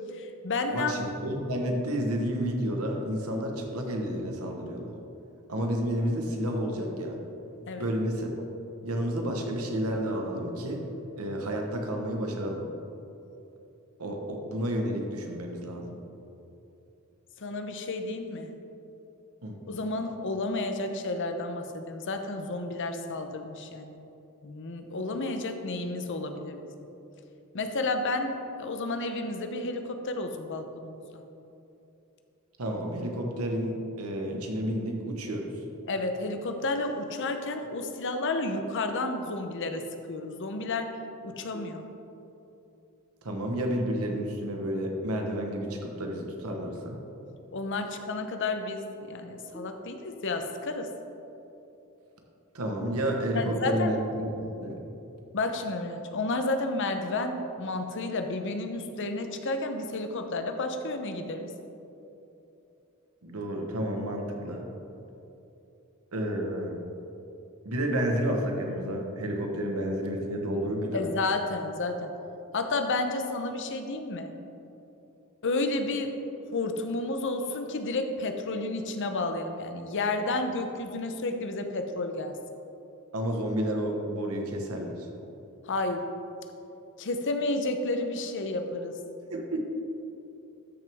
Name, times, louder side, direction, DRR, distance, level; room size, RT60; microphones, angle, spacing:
voice 1, 0.1-0.9 7.7-7.9 17.4-18.5 19.7-24.0 24.4-26.7 27.5-31.2 35.9-41.0 41.2-41.8 47.5-50.9 53.3-53.9 55.3-61.5 70.9-72.1 72.5-74.3 75.4-76.1 76.5-82.4 85.7-86.1 87.0-89.0, left 2 dB, 55° left, 6 dB, 0.7 m, -31 dB
voice 2, 0.7-4.9 5.5-7.2 7.8-8.3 8.8-10.8 11.2-12.7 14.0-16.0 19.4-19.6 32.6-35.5 43.2-47.0 52.5-54.8 63.2-64.7 66.1-66.8 67.6-71.1 83.1-85.1 89.3-89.6, equal, 80° right, 2 dB, 1.2 m, -30 dB
sound 1, 41.5-42.5 45.5-46.5 49.5-50.5, right 1 dB, ahead, 0.4 m, -50 dB
13.0 x 6.3 x 3.5 m, 2.9 s
head